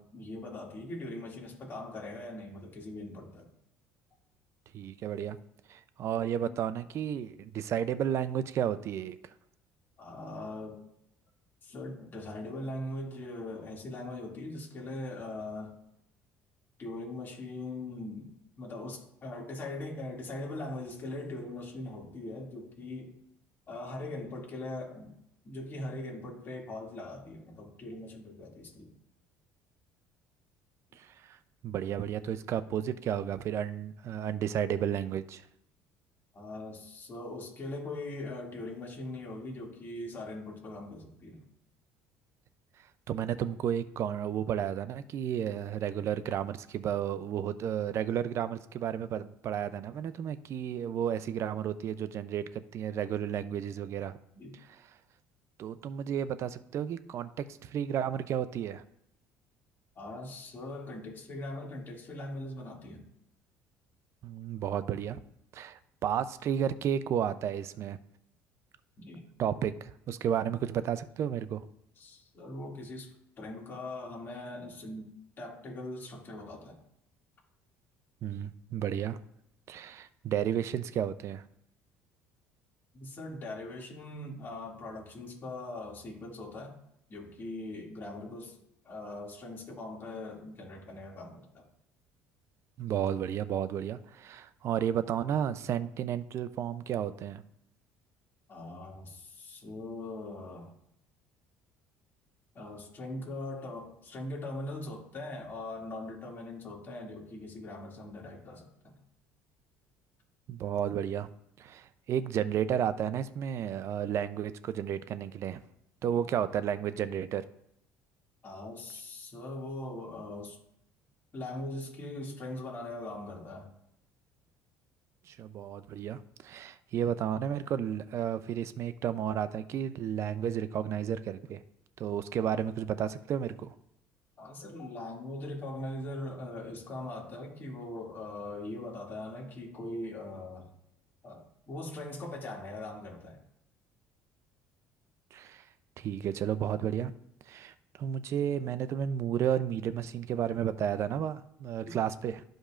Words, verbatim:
ये बताती है कि ड्यूरिंग मशीन इस पर काम करेगा या नहीं, मतलब किसी भी इनपुट पर। ठीक है, बढ़िया। और ये बताओ ना कि डिसाइडेबल लैंग्वेज क्या होती है एक। सर डिसाइडेबल लैंग्वेज ऐसी लैंग्वेज होती है जिसके लिए ट्यूरिंग मशीन, मतलब उस डिसाइडिंग डिसाइडेबल लैंग्वेज के लिए ट्यूरिंग मशीन होती है जो कि अ, हर एक इनपुट के लिए, जो कि हर एक इनपुट पे कॉल्स लगाती है, मतलब ट्यूरिंग मशीन पे जाती है इसलिए। बढ़िया बढ़िया, तो इसका अपोजिट क्या होगा फिर, अनडिसाइडेबल लैंग्वेज। सो उसके लिए कोई ट्यूरिंग मशीन नहीं होगी जो कि सारे इनपुट्स पर काम कर सकती है। तो मैंने तुमको एक कौन- वो पढ़ाया था ना कि रेगुलर ग्रामर्स के बा- वो होता, रेगुलर ग्रामर्स के बारे में पढ़- पढ़ाया था ना मैंने तुम्हें कि वो ऐसी ग्रामर होती है जो जनरेट करती है रेगुलर लैंग्वेजेस वगैरह। तो तुम मुझे ये बता सकते हो कि कॉन्टेक्स्ट फ्री ग्रामर क्या होती है। आज sir context free grammar context free languages बनाती है। हम्म, बहुत बढ़िया। पास ट्री करके एक वो आता है इसमें जी। टॉपिक, उसके बारे में कुछ बता सकते हो मेरे को। सर वो किसी स्ट्रिंग का हमें सिंटैक्टिकल स्ट्रक्चर बताता है। हम्म, बढ़िया। डेरिवेशंस क्या होते हैं। सर डेरिवेशन प्रोडक्शंस का सीक्वेंस होता है जो कि ग्रामर को स्ट्रिंग्स के फॉर्म पे जनरेट करने का काम करता है। बहुत बढ़िया बहुत बढ़िया। और ये बताओ ना सेंटिनेंटल फॉर्म क्या होते हैं। सो स्ट्रिंग का स्ट्रिंग के टर्मिनल्स होते हैं और नॉन डिटर्मिनेंट्स होते हैं जो कि किसी ग्रामर से हम डिराइव कर सकते हैं। बहुत बढ़िया। एक जनरेटर आता है ना इसमें लैंग्वेज को जनरेट करने के लिए, तो वो क्या होता है लैंग्वेज जनरेटर। सर वो लैंग्वेजेस की स्ट्रिंग्स बनाने का काम करता है। अच्छा, बहुत बढ़िया। ये बताओ ना मेरे को ल- अ, फिर इसमें एक टर्म और आता है कि लैंग्वेज रिकॉग्नाइजर करके, तो उसके बारे में कुछ बता सकते हो मेरे को। हाँ सर, लैंग्वेज रिकॉग्नाइजर इस काम आता है कि वो अ, ये बताता है ना कि कोई अ, अ, वो स्ट्रिंग्स को पहचानने का काम करता है। ठीक है, चलो बहुत बढ़िया। तो मुझे मैंने तुम्हें मूरे और मीले मशीन के बारे में बताया था ना वहाँ जी। क्लास पे।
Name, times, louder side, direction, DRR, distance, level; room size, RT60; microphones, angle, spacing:
voice 1, 0.0-3.5 5.2-5.3 6.4-6.6 10.0-10.8 11.6-15.7 16.8-23.2 23.7-25.2 25.4-28.9 36.3-41.4 54.3-54.5 60.0-63.0 69.0-69.3 72.0-76.8 82.9-86.7 87.1-88.6 88.8-91.7 98.5-100.7 102.5-109.0 116.1-116.2 118.4-120.6 121.3-123.7 134.4-140.7 141.2-143.4 151.8-152.0, left 2 dB, 35° left, -1 dB, 2.4 m, -41 dB
voice 2, 4.7-5.4 5.7-9.2 31.0-31.4 31.6-35.4 43.1-54.1 55.6-58.8 64.2-65.2 65.5-68.0 69.4-71.6 78.2-79.2 79.7-81.4 92.8-97.4 110.5-111.3 111.6-115.6 116.0-117.4 125.3-131.6 132.0-133.7 145.3-145.6 146.0-147.1 147.5-152.4, right 9 dB, 50° right, 13 dB, 0.5 m, -32 dB
13.0 x 5.2 x 2.5 m, 0.78 s
cardioid pair, 110°, 6 cm